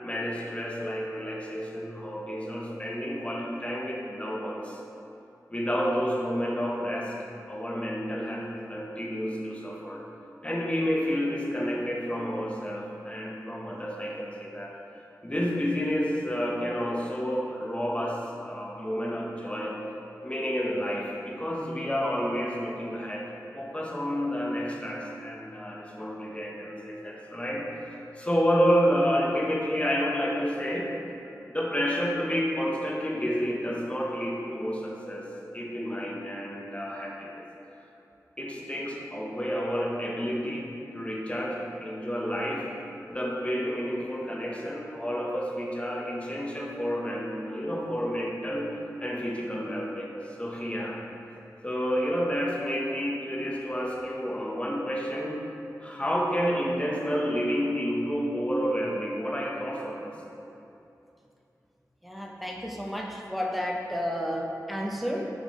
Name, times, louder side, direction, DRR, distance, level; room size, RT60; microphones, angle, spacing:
voice 1, 0.0-4.8 5.5-7.1 7.5-10.0 10.4-14.8 15.2-19.7 20.2-23.3 23.5-30.9 31.5-37.4 38.4-42.7 43.1-48.7 49.0-51.0 51.6-55.4 55.8-60.2, equal, 20° left, -3 dB, 1.1 m, -30 dB
voice 2, 62.0-65.3, equal, ahead, 0 dB, 0.8 m, -32 dB
6.6 x 5.9 x 3.2 m, 2.8 s
wide cardioid pair, 60°, 7 cm